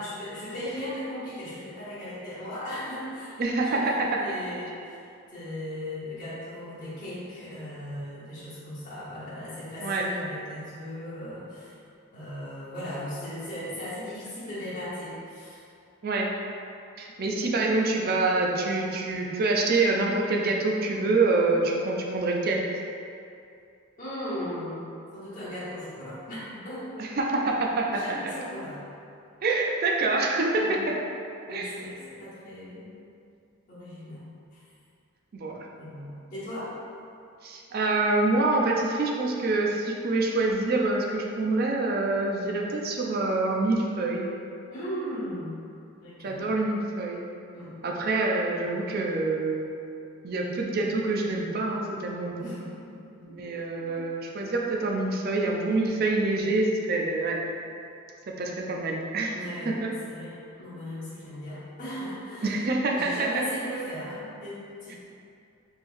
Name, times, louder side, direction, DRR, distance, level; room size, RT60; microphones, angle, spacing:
voice 1, 0.0-3.3 3.6-11.8 12.1-15.6 24.0-24.8 25.1-26.9 27.9-28.8 30.6-30.9 31.5-32.9 33.7-34.6 35.8-36.7 44.7-45.6 46.0-46.5 47.5-47.8 52.4-53.0 53.4-53.9 59.3-59.7 60.1-65.0, equal, 35° left, -14 dB, 1.1 m, -37 dB
voice 2, 3.4-4.2 9.8-10.1 16.0-16.3 17.0-22.6 27.0-28.2 29.4-30.8 31.5-31.7 35.3-35.6 37.4-44.3 46.2-47.2 47.8-49.7 50.2-52.5 53.2-57.4 58.4-59.4 59.7-59.9 62.4-63.3, right 2 dB, 45° right, -1 dB, 0.4 m, -26 dB
3.6 x 3.4 x 2.5 m, 2.5 s
head